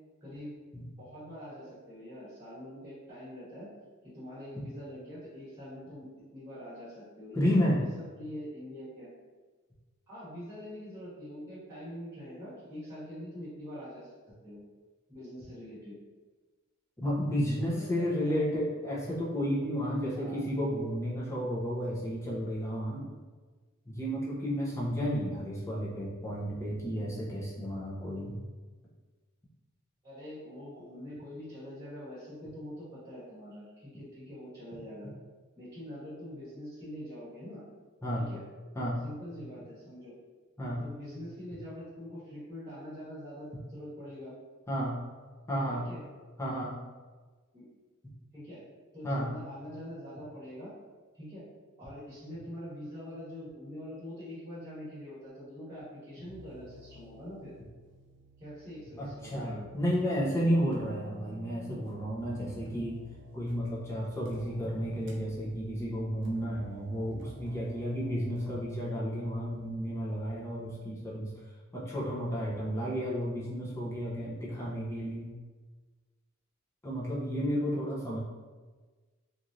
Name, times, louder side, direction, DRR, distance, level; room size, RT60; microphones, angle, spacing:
voice 1, 0.2-0.6 1.0-3.7 4.0-6.1 6.3-9.1 10.1-14.1 14.4-14.6 15.1-15.9 17.6-18.6 20.1-20.4 30.0-35.1 35.6-37.6 38.1-38.4 39.0-40.2 40.8-44.4 45.7-46.1 47.5-47.6 48.3-48.7 48.9-50.7 51.1-51.5 51.8-57.5 58.4-59.6 60.1-60.6 62.4-62.6, equal, 15° right, -11 dB, 1.1 m, -44 dB
voice 2, 7.3-7.8 17.0-23.0 23.9-28.3 38.0-38.3 38.7-39.0 40.6-40.8 44.7-45.0 45.5-45.9 46.4-46.7 49.0-49.3 59.0-63.0 63.3-71.3 71.7-75.3 76.8-78.2, equal, 15° left, -7 dB, 0.6 m, -32 dB
sound 1, 56.3-70.2, equal, 60° right, 0.4 m, -51 dB
3.0 x 2.5 x 2.6 m, 1.4 s
head